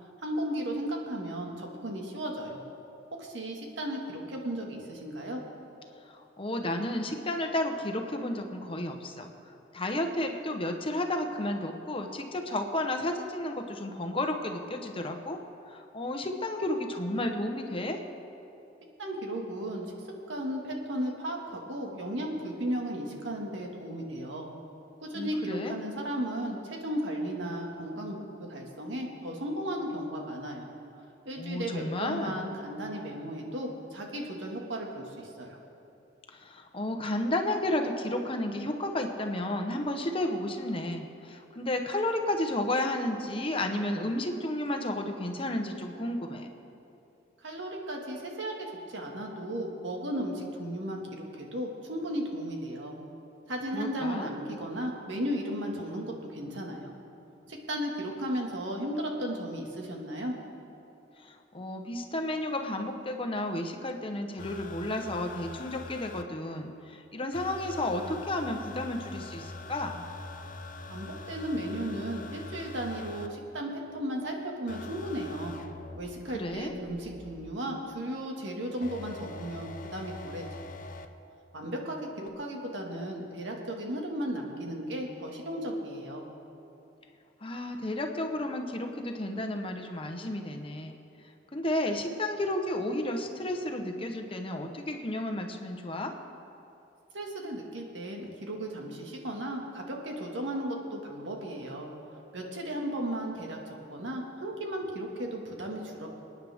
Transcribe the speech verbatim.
항공기로 생각하면 접근이 쉬워져요. 혹시 식단을 기록해 본 적이 있으신가요? 어, 나는 식단을 따로 기록해 본 적은 거의 없어. 다이어트 앱도 며칠 하다가 그만뒀고, 직접 적거나 사진 찍는 것도 좀 번거롭게 느껴지더라고. 어, 식단 기록이 정말 도움이 돼? 식단 기록은 식습관 패턴을 파악하고 영양 불균형을 인식하는 데 도움이 돼요. 음, 꾸준히 그래? 기록하는 사람은 체중 관리나 건강 목표 달성에 더 성공하는 경우가 많아요. 어, 일주일에 몇 정말? 번만 간단히 메모해도 자기 조절 효과를 볼 수 있어요. 어, 간단하게라도 기록하는 게 효과가 있다면 한번 시도해 보고 싶네. 근데 칼로리까지 적어야 하는지 아니면 음식 종류만 적어도 괜찮은지 좀 궁금해. 칼로리까지 세세하게 적지 않아도 먹은 음식 종류만 기록해도 충분히 도움이 돼요. 사진 한 장을 그럴까? 남기거나 메뉴 이름만 적는 것도 괜찮아요. 식단을 기록하면서 힘들었던 점이 있으셨나요? 어, 비슷한 메뉴가 반복되거나 외식할 때는 재료를 몰라서 대충 적게 되거든. 이런 상황에서 어떻게 하면 부담을 줄일 수 있을까? 반복되는 메뉴는 일주일 단위로 식단 패턴만 살펴보면 충분해요. 외식할 때 그래? 음식 종류와 주요 재료 정도만 적으면 부담이 덜해져요. 완벽하게 기록하기보다는 대략적인 흐름만 남기는 게 더 실용적이에요. 아, 대략적으로만 기록해도 된다는 말이 좀 안심이 되네. 근데 식단 기록이 오히려 스트레스로 느껴질 때는 어떻게 균형을 맞추면 좋아? 스트레스를 느낄 땐 기록을 잠시 쉬거나 가볍게 조정하는 것도 방법이에요. 며칠에 한 번만 대략 적거나 한 끼만 기록해도 부담이 줄어요.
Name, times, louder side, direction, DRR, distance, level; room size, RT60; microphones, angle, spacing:
voice 1, 0.2-2.6 3.2-5.4 19.0-19.9 20.3-24.5 25.0-28.2 28.5-30.7 31.3-35.6 47.4-53.0 53.5-56.9 57.5-60.4 70.9-75.6 75.9-80.4 81.5-86.2 97.1-101.9 102.3-106.1, right 1 dB, 90° right, 0 dB, 2.0 m, -35 dB
voice 2, 6.0-9.3 9.7-15.4 15.7-18.0 25.1-25.8 31.4-32.5 36.3-46.5 53.7-54.3 61.2-70.0 76.3-76.7 87.4-90.9 91.5-96.1, left 1 dB, 30° left, 4 dB, 1.1 m, -32 dB
sound 1, 64.4-66.2 67.3-73.3 74.7-77.6 78.8-81.1 82.3-82.4, left 2 dB, 45° left, 0.6 m, -44 dB
26.0 x 9.6 x 3.6 m, 2.7 s
head